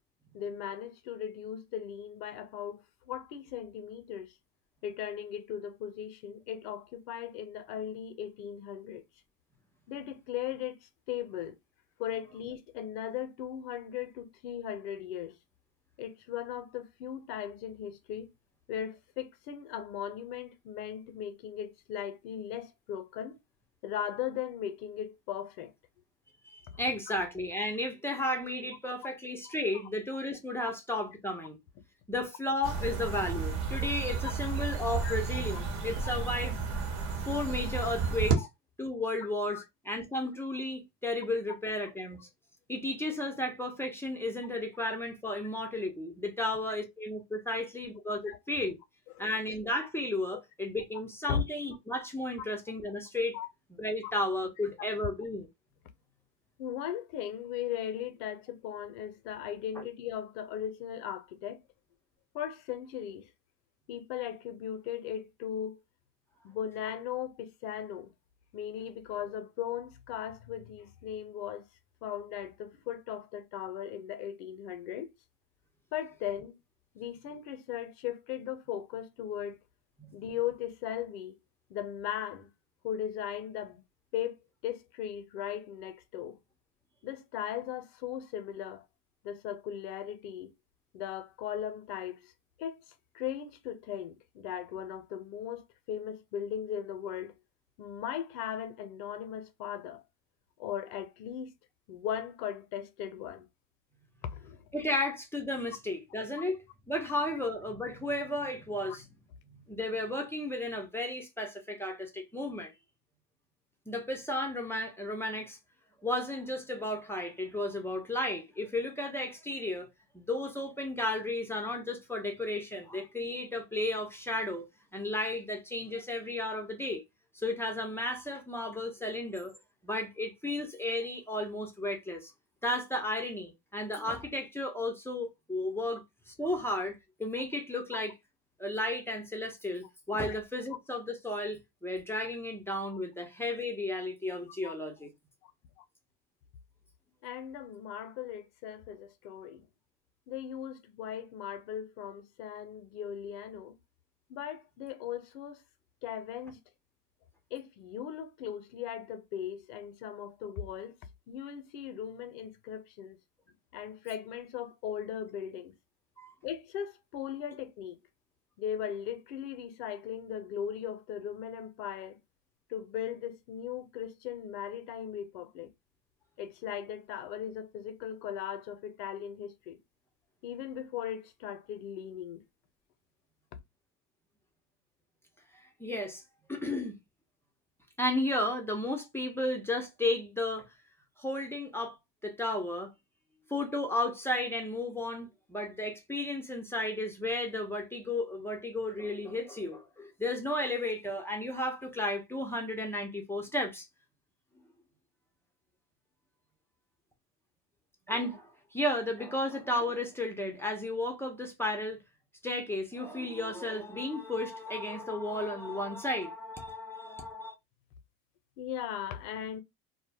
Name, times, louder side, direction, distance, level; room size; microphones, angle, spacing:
voice 1, 0.3-4.3 4.8-9.0 9.9-11.6 12.0-15.4 16.0-18.3 18.7-23.4 23.8-25.7 26.7-26.8 29.5-29.6 35.0-35.1 35.5-35.6 38.4-38.5 39.5-39.6 47.8-48.0 48.2-48.4 49.2-49.3 50.3-50.4 51.3-51.4 53.3-53.5 54.0-54.1 56.6-61.6 62.3-63.3 63.9-65.8 66.4-68.1 68.5-71.7 72.0-75.1 75.9-76.5 76.9-79.6 80.1-81.4 81.7-82.5 82.8-83.8 84.1-84.4 84.6-86.4 87.0-88.9 89.2-90.5 90.9-92.3 92.6-92.8 93.1-97.3 97.8-100.0 100.6-101.5 101.9-103.5 104.2-104.6 108.9-109.0 142.9-143.0 144.6-144.7 145.4-145.5 145.8-145.9 147.2-149.6 150.3-153.7 154.3-155.6 156.0-156.6 157.5-160.9 161.3-163.2 163.7-165.7 166.4-168.0 168.6-172.2 172.7-175.7 176.4-179.8 180.4-182.4 218.6-219.6, left 10 dB, 65° left, 0.7 m, -38 dB
voice 2, 26.4-31.6 32.1-36.5 37.3-38.5 38.8-42.3 42.7-48.8 49.2-53.4 53.8-55.5 59.8-59.9 80.0-80.1 104.7-106.6 106.9-109.1 109.5-112.7 113.9-115.6 116.0-119.9 120.1-124.7 124.9-127.0 127.3-129.5 129.8-132.3 132.6-138.1 138.6-145.1 166.2-166.3 185.6-186.2 186.5-187.0 188.0-190.7 191.2-192.0 192.2-192.9 193.5-203.9 208.1-212.0 212.4-217.5, left 1 dB, 5° left, 0.5 m, -33 dB
sound 1, 32.6-38.3, right 5 dB, 45° right, 1.0 m, -32 dB
2.1 x 2.0 x 3.3 m
hypercardioid pair, 85°, 49 cm